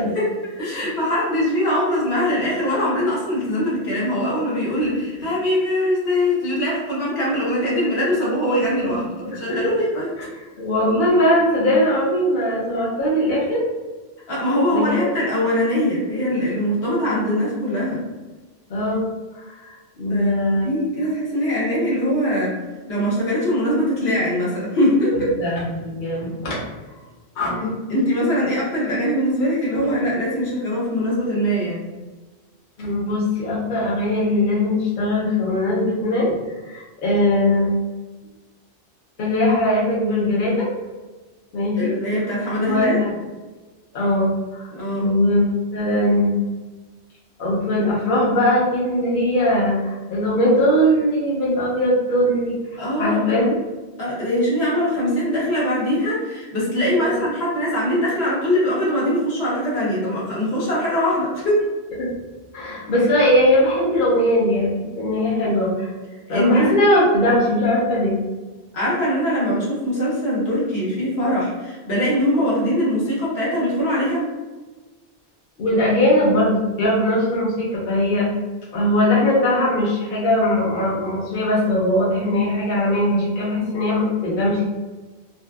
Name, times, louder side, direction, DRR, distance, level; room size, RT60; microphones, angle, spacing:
voice 1, 0.2-10.1 14.3-18.0 20.1-22.5 22.9-25.3 27.6-31.9 41.8-43.0 44.7-45.1 52.8-53.4 54.0-61.7 66.3-67.1 68.7-74.3, equal, 75° left, -6 dB, 1.1 m, -22 dB
voice 2, 10.6-13.6 14.7-15.1 18.7-19.0 19.3-20.7 25.4-26.6 27.3-27.5 32.8-36.4 36.6-37.8 39.2-40.7 41.5-41.9 42.6-43.1 43.9-44.7 45.0-46.3 47.4-52.6 53.0-53.6 56.9-57.3 62.0-62.1 62.5-65.9 66.3-68.2 75.6-78.3 78.7-84.7, left 1 dB, 55° left, -6 dB, 0.8 m, -20 dB
2.6 x 2.3 x 2.2 m, 1.2 s
omnidirectional pair, 1.1 m